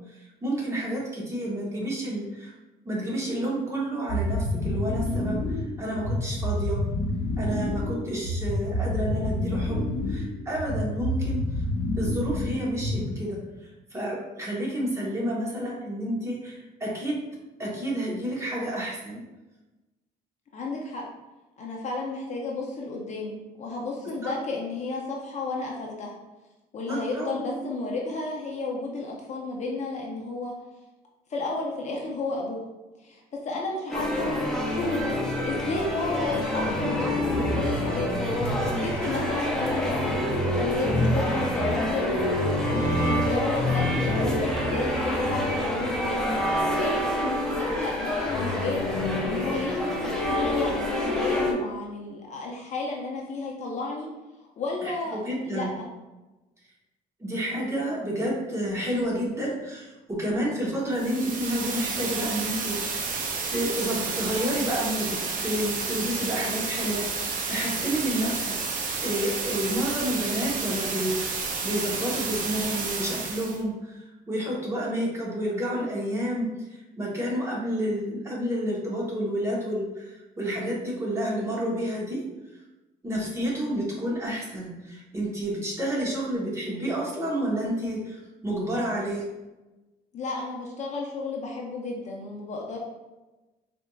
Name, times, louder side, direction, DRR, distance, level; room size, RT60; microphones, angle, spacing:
voice 1, 0.4-2.5 2.8-6.8 7.4-11.4 12.0-13.4 13.9-17.2 17.6-19.2 24.2-24.3 26.9-27.6 54.8-55.7 57.2-63.1 63.5-76.5 77.0-82.2 83.0-89.3, equal, 15° right, -4 dB, 1.0 m, -30 dB
sound 1, 4.1-13.3, left 1 dB, 65° left, 1.0 m, -28 dB
voice 2, 20.5-21.0 21.6-26.1 26.7-30.5 31.3-32.6 33.0-34.3 34.7-35.1 35.4-38.3 38.6-40.1 40.6-42.3 42.7-46.2 46.7-48.9 49.3-54.1 54.6-55.9 90.1-92.8, left 3 dB, 45° left, -2 dB, 0.6 m, -32 dB
sound 2, 33.9-51.5, left 1 dB, 5° left, 0.7 m, -26 dB
sound 3, 60.9-73.6, right 4 dB, 50° right, 0.6 m, -31 dB
4.3 x 2.6 x 2.3 m, 1.1 s
cardioid pair, 110°, 17 cm